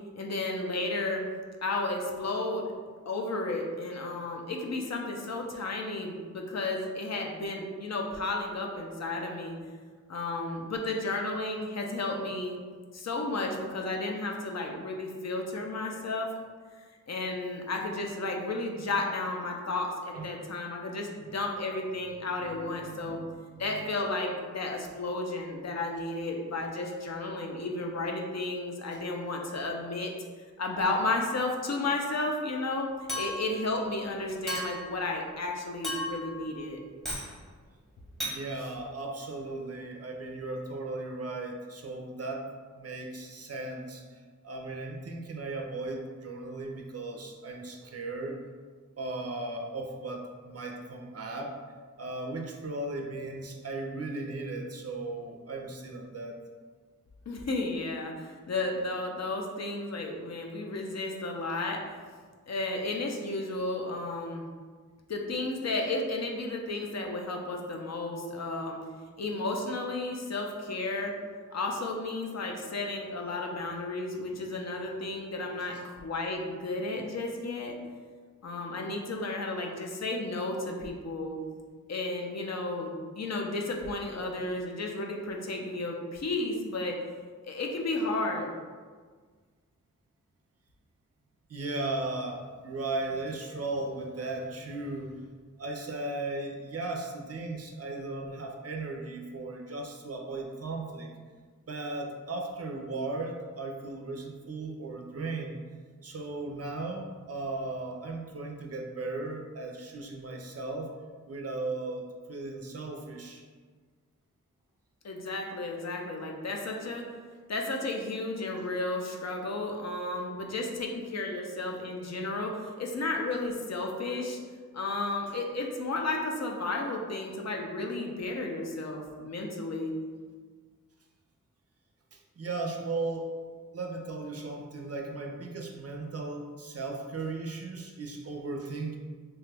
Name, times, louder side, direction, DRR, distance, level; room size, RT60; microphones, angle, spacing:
voice 1, 0.2-1.2 1.6-2.7 3.1-9.6 10.1-12.6 12.9-16.3 17.1-23.2 23.6-30.1 30.6-32.9 33.2-36.8 57.3-61.8 62.5-64.5 65.1-68.8 69.2-71.1 71.5-77.7 78.4-81.4 81.9-87.0 87.4-88.5 115.0-117.0 117.5-124.4 124.7-129.9, left 2 dB, 55° left, 1 dB, 0.5 m, -33 dB
voice 2, 22.4-23.8 38.3-42.5 42.8-48.4 49.0-51.6 52.0-56.4 75.6-75.7 91.5-95.1 95.6-101.1 101.7-105.6 106.0-110.9 111.3-113.4 132.1-133.3 133.7-139.0, right 2 dB, 50° right, 2 dB, 0.4 m, -36 dB
Chink clink, 33.1-33.6 34.5-34.9 35.8-36.3 37.0-37.3 38.2-38.4, equal, ahead, 0.7 m, -34 dB
2.9 x 2.3 x 3.2 m, 1.5 s
wide cardioid pair, 85°, 32 cm